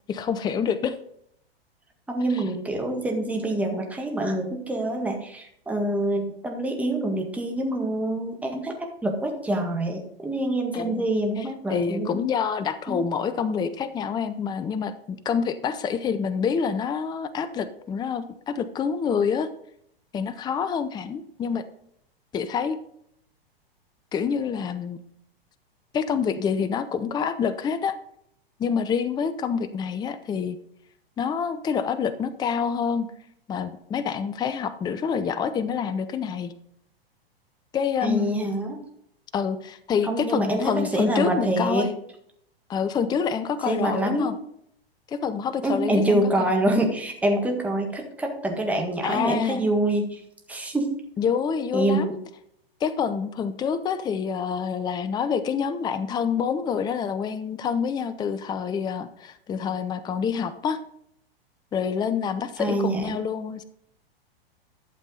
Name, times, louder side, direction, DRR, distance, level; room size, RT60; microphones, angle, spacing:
voice 1, 0.1-1.0 2.3-2.4 10.7-11.1 11.4-19.5 20.1-21.6 22.3-22.8 24.1-25.0 25.9-28.0 28.6-30.6 31.2-33.1 33.5-36.5 37.7-38.3 39.3-41.9 42.7-44.4 45.1-46.5 49.0-49.7 51.2-52.2 52.8-60.8 61.7-63.6, left 6 dB, 15° left, 13 dB, 0.6 m, -27 dB
voice 2, 2.1-8.8 9.0-12.2 12.9-13.0 38.0-38.8 40.1-41.9 43.6-44.4 45.6-50.2 50.5-50.9 51.7-52.2 62.6-63.1, right 1 dB, 5° right, 1 dB, 1.6 m, -26 dB
11.5 x 7.2 x 3.9 m, 0.70 s
figure-of-eight pair, 105°, 30 cm